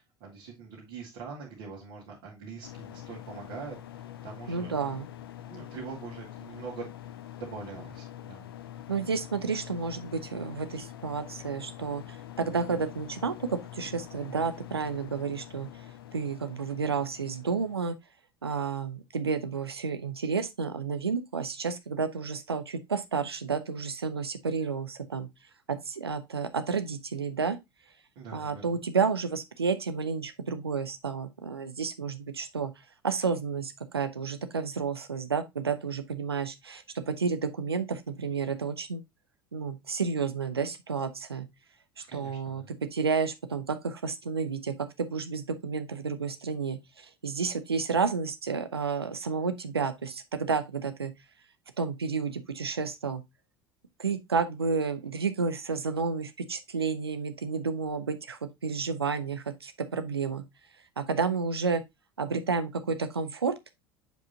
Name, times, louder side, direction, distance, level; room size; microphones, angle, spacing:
voice 1, 0.2-3.8 4.2-5.0 5.5-6.9 7.4-8.5 28.2-28.7 42.1-42.7, right 5 dB, 60° right, 2.5 m, -43 dB
sound 1, 2.6-17.8, left 12 dB, 70° left, 0.6 m, -45 dB
voice 2, 4.5-5.1 8.9-18.0 18.4-25.3 25.7-27.6 28.3-39.0 39.5-41.5 42.0-51.1 51.8-53.2 54.0-60.4 61.0-61.8 62.2-63.5, right 5 dB, 85° right, 0.6 m, -31 dB
7.8 x 4.9 x 2.7 m
figure-of-eight pair, 70°, 13 cm